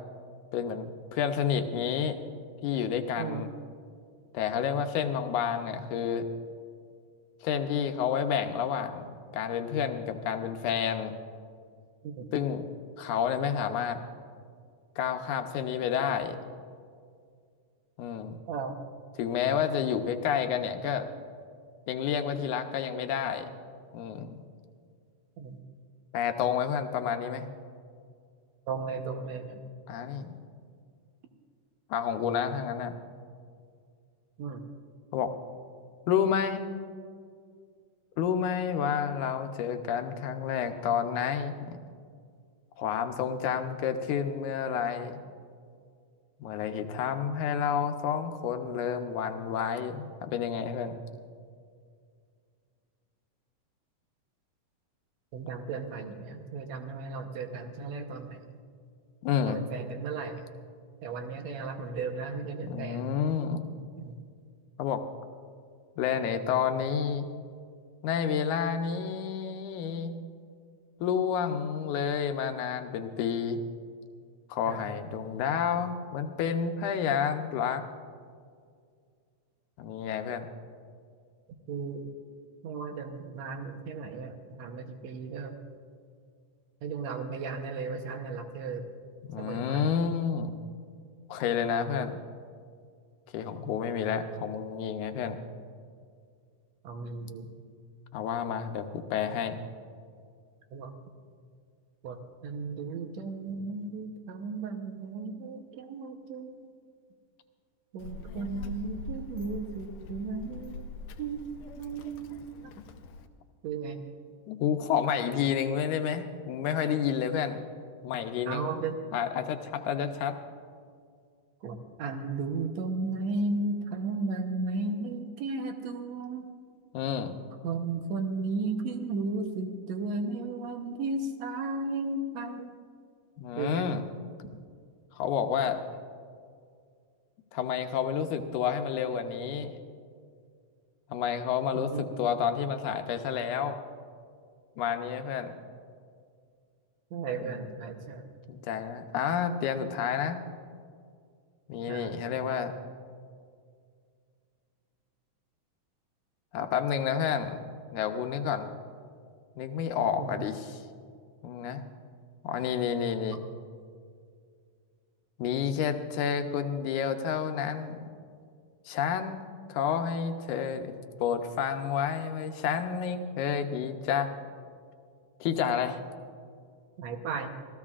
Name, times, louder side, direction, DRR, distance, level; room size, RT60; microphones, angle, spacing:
voice 1, 0.5-2.2 2.6-3.5 4.3-6.3 7.4-11.2 12.3-12.7 13.0-14.0 15.0-16.4 18.0-18.4 19.2-21.1 21.9-23.5 23.9-24.4 26.1-27.5 29.9-30.4 31.9-32.9 35.1-35.3 36.1-36.7 38.2-41.8 42.8-45.2 46.4-51.0 59.2-59.6 62.7-63.6 64.8-65.0 66.0-67.3 68.0-70.2 71.0-73.6 74.5-77.8 79.8-80.5 89.3-90.6 91.3-92.2 93.3-95.4 98.1-99.6 114.5-117.6 118.0-118.7 119.1-120.4 126.9-127.4 133.4-134.0 135.2-135.8 137.5-139.7 141.1-143.8 144.8-145.5 148.5-150.4 151.7-152.7 156.5-157.6 157.9-158.7 159.6-160.7 161.4-161.8 162.4-163.4 165.4-168.0 168.9-170.9 171.2-174.3 175.4-176.0, left 8 dB, 90° left, 7 dB, 2.3 m, -30 dB
voice 2, 3.2-3.5 12.0-12.3 18.5-18.8 25.4-25.6 28.7-29.6 34.4-34.7 55.3-58.6 59.4-60.4 61.0-63.1 64.0-64.2 74.7-74.8 81.7-82.1 82.6-85.6 86.8-88.9 89.4-89.9 96.8-97.6 100.7-100.9 102.0-106.7 107.9-110.8 111.2-112.7 113.6-114.0 118.5-119.0 121.6-126.5 127.6-132.8 133.6-133.9 141.7-142.2 147.1-148.3 151.9-152.1 160.2-160.4 177.0-177.5, right 3 dB, 70° right, 6 dB, 2.1 m, -35 dB
Child speech kid speaking, 108.0-113.3, left 3 dB, 75° left, 1.8 m, -43 dB
25.5 x 16.5 x 2.4 m, 2.2 s
omnidirectional pair, 3.4 m